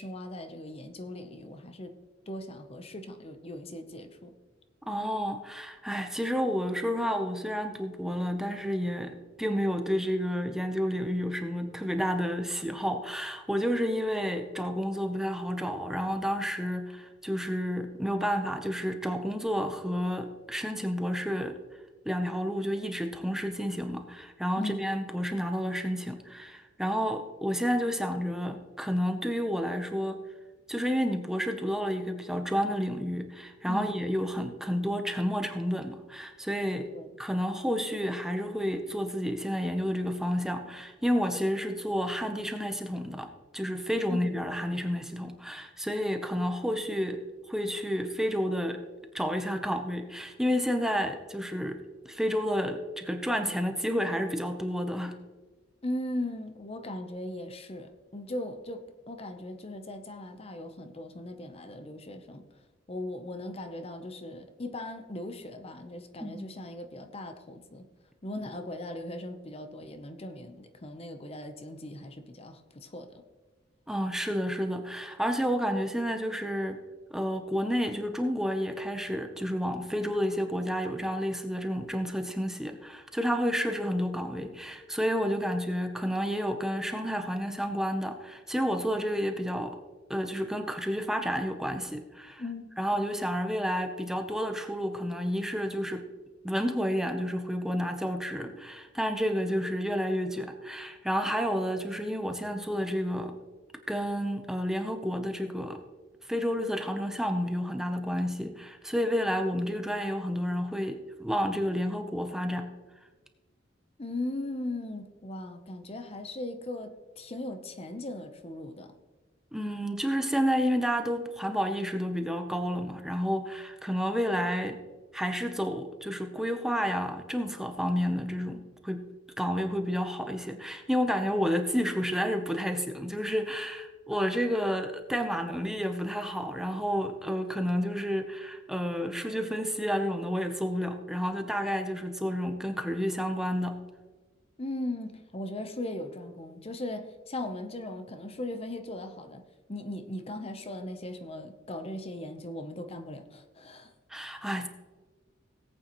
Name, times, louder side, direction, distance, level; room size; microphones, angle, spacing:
voice 1, 0.0-1.9 2.3-4.3 24.6-24.8 33.7-33.9 36.9-37.1 44.1-44.2 55.8-62.5 62.9-67.9 68.2-73.2 92.4-93.0 114.0-118.9 144.6-149.4 149.7-153.9, left 1 dB, 30° left, 0.8 m, -38 dB
voice 2, 4.9-21.6 22.0-30.2 30.7-36.9 37.2-43.3 43.5-47.2 47.5-48.8 49.1-51.8 52.0-55.1 66.2-66.5 73.9-76.8 77.1-89.8 90.1-92.4 92.8-96.0 96.4-103.3 103.9-105.8 106.3-112.7 119.5-124.8 125.1-129.0 129.4-143.8 154.1-154.7, equal, 5° right, 0.8 m, -30 dB
18.5 x 8.5 x 3.1 m
head